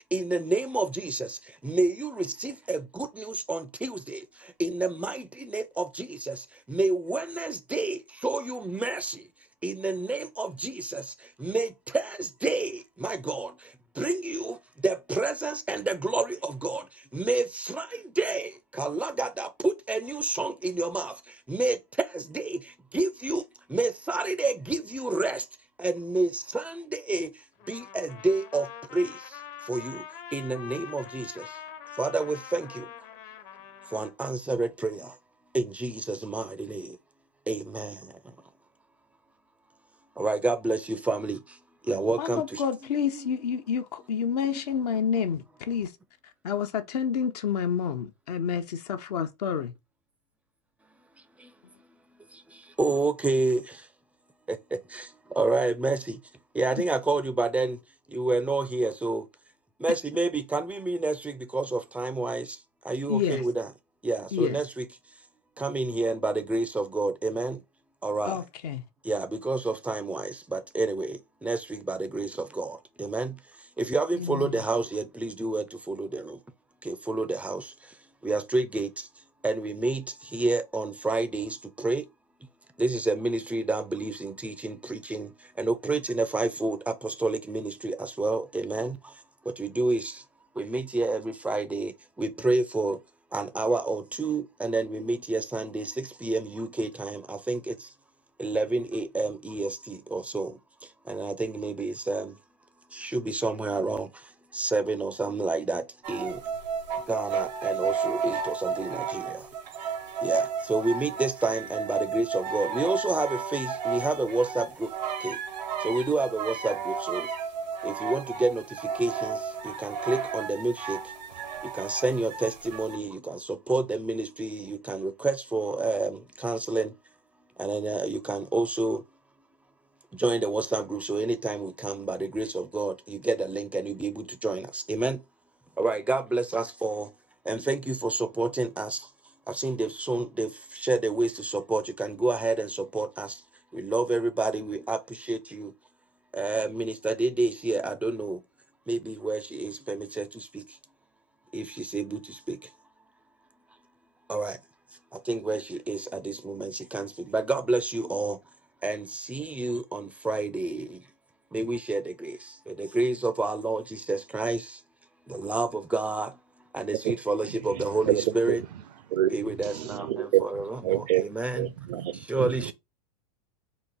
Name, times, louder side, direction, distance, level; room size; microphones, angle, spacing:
voice 1, 0.1-1.4 1.6-4.2 4.6-9.2 9.6-11.0 11.4-13.5 14.0-14.6 14.8-16.8 17.1-21.1 21.5-21.8 22.1-22.6 22.9-23.4 23.7-25.4 25.8-27.3 27.7-28.7 28.9-29.1 29.7-30.0 30.3-31.4 32.0-32.8 33.9-35.1 35.5-37.0 37.5-38.0 40.2-41.4 41.9-42.6 43.1-43.3 44.5-44.6 52.8-53.6 54.5-55.1 55.4-56.2 56.6-57.8 58.1-59.3 59.8-62.5 62.9-63.7 64.0-64.9 65.6-67.6 68.0-68.4 69.1-73.3 73.8-76.4 76.8-77.7 78.2-78.9 79.4-80.0 80.3-82.0 82.8-85.3 85.6-89.0 89.6-90.2 90.6-91.9 92.2-93.0 93.3-97.8 98.4-100.5 101.1-102.3 102.9-104.1 104.5-106.4 107.1-109.4 110.2-114.9 115.2-115.4 115.8-117.3 117.8-118.6 119.0-119.4 119.6-121.0 121.7-126.9 127.6-129.0 130.2-135.2 135.8-137.1 137.5-139.0 139.5-143.3 143.7-145.7 146.3-148.4 148.9-150.6 151.5-152.6 154.3-154.6 155.3-158.4 158.8-161.0 161.5-162.4 162.7-164.7 165.3-166.3 166.7-168.6 169.3-171.7 172.3-172.7, right 2 dB, 5° right, 0.4 m, -29 dB
Trumpet, 27.6-34.1, left 9 dB, 45° left, 0.7 m, -44 dB
voice 2, 42.2-45.9 46.4-49.7 63.1-63.4 64.3-64.6 68.3-68.8 74.1-74.6, left 7 dB, 70° left, 0.8 m, -29 dB
sound 1, 106.0-123.0, right 6 dB, 90° right, 0.9 m, -33 dB
voice 3, 167.5-168.6 169.1-169.3 169.6-171.3 171.5-172.7, right 14 dB, 70° right, 0.6 m, -27 dB
4.2 x 2.3 x 4.0 m
hypercardioid pair, 115°, 21 cm